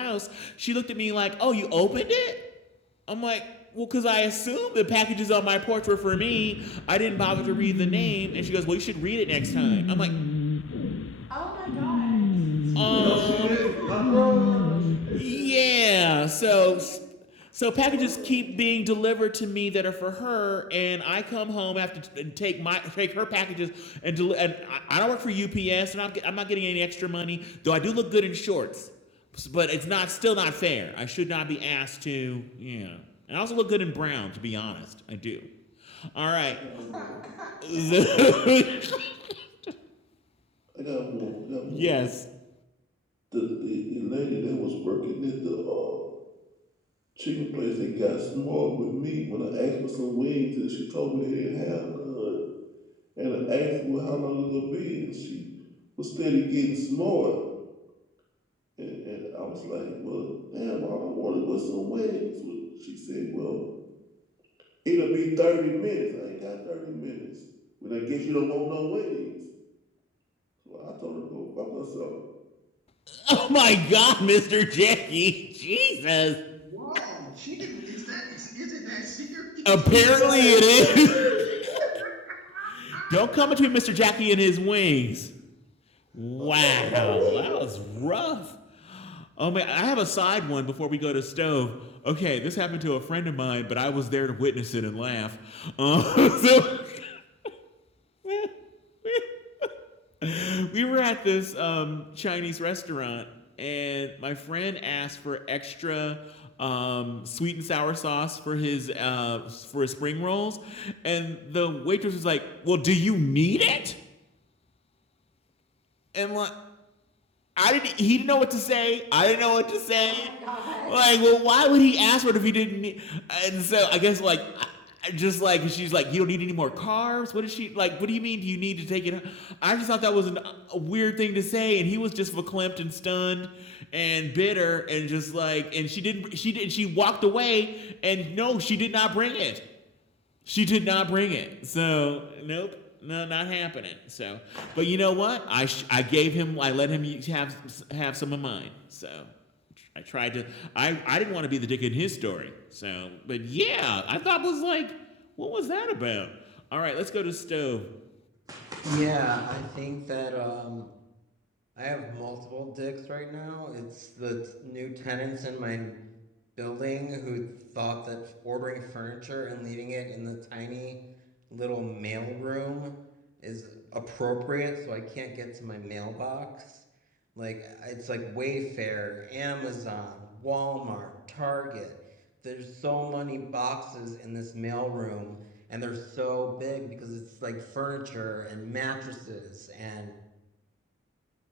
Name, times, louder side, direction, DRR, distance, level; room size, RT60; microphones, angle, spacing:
voice 1, 0.0-2.3 3.1-3.4 3.7-10.1 12.8-13.6 15.1-17.0 17.5-28.9 29.4-33.0 33.3-35.4 35.8-36.6 37.6-39.5 41.7-42.2 73.1-76.4 79.7-81.6 83.1-85.3 86.1-88.5 88.8-91.7 92.0-97.5 98.2-98.5 99.0-99.3 99.6-99.7 100.2-103.3 103.6-114.0 116.1-116.5 117.6-120.3 120.9-124.7 125.0-130.4 130.7-139.6 140.5-142.7 143.0-148.7 149.0-149.3 150.1-154.9 155.4-156.3 156.7-157.8, left 4 dB, 30° left, 13 dB, 0.6 m, -25 dB
pulmonary sounds Sibilo, 6.1-15.2, left 4 dB, 90° left, 0.5 m, -27 dB
voice 2, 11.3-12.8 13.2-14.6 15.2-15.6 16.3-17.0 17.8-18.8 36.9-38.3 119.9-121.1, right 1 dB, 5° right, -6 dB, 4.8 m, -38 dB
voice 3, 12.8-15.6 36.6-37.2 40.7-41.9 43.3-46.0 47.2-52.4 53.2-55.4 56.0-57.4 58.8-62.6 62.9-63.6 64.9-67.3 67.8-69.3 70.7-72.2 79.9-82.0 86.4-88.1 144.5-144.7 158.5-159.4, left 1 dB, 20° right, -2 dB, 3.8 m, -29 dB
voice 4, 76.4-79.7 80.0-80.2 82.0-83.7, right 2 dB, 70° right, 1 dB, 3.5 m, -37 dB
voice 5, 158.8-160.9 161.8-165.9 166.6-167.4 167.7-168.2 168.4-170.9 171.5-172.9 173.4-176.6 177.4-181.9 182.4-185.4 185.7-190.1, right 2 dB, 45° right, 7 dB, 1.5 m, -34 dB
12.0 x 8.9 x 9.0 m, 0.98 s
head